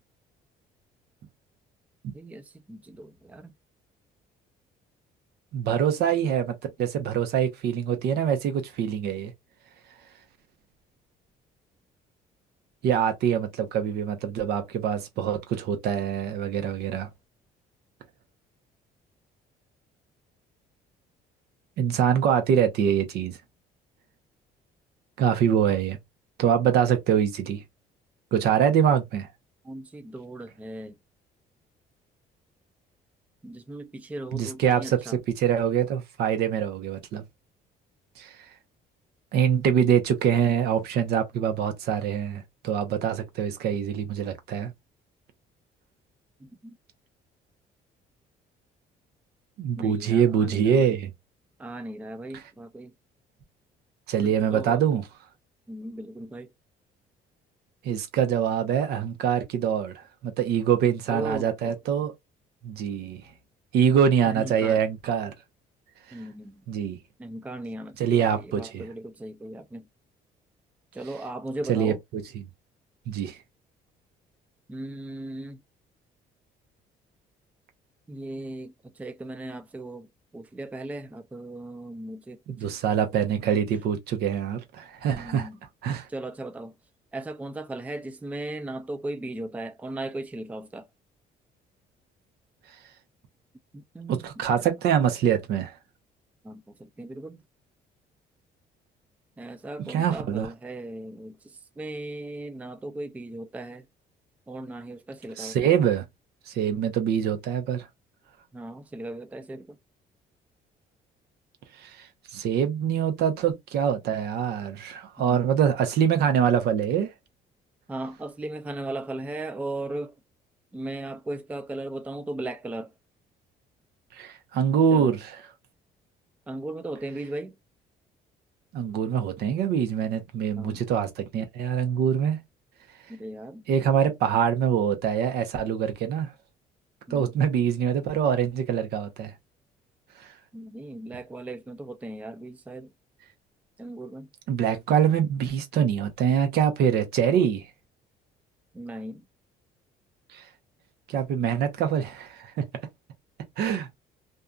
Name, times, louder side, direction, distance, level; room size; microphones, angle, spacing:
voice 1, 2.1-3.5 29.6-30.9 33.4-35.2 46.4-46.8 49.8-51.0 51.6-52.9 54.2-54.8 55.7-56.5 61.1-61.7 64.2-64.8 66.1-66.6 67.2-69.9 70.9-72.0 74.7-75.6 78.1-80.1 80.3-82.6 85.0-85.6 86.1-86.7 87.1-90.9 93.7-94.3 96.4-97.4 99.4-103.8 104.5-105.7 108.5-109.8 117.9-120.1 120.7-122.9 124.9-125.1 126.5-127.5 130.6-130.8 133.1-133.6 137.1-137.3 140.5-142.9 143.8-144.3 147.3-147.5 148.7-149.3, right 1 dB, 10° right, 0.3 m, -37 dB
voice 2, 5.5-9.3 12.8-17.1 21.8-23.4 25.2-26.0 26.4-27.6 28.3-29.3 34.3-37.2 38.2-38.5 39.3-44.7 49.6-51.1 52.3-52.4 54.1-55.0 57.8-62.1 62.6-63.2 63.7-65.3 66.7-67.0 68.0-68.9 71.7-72.4 73.1-73.4 82.6-85.5 85.8-86.1 94.1-95.7 99.8-100.5 105.4-106.0 106.5-107.9 111.8-117.1 124.1-125.4 128.7-132.4 133.7-136.3 137.1-139.3 140.2-140.3 144.5-147.7 150.3-150.5 151.1-152.6 153.6-153.9, right 8 dB, 75° right, 0.7 m, -24 dB
2.6 x 2.3 x 2.3 m
cardioid pair, 110°, 17 cm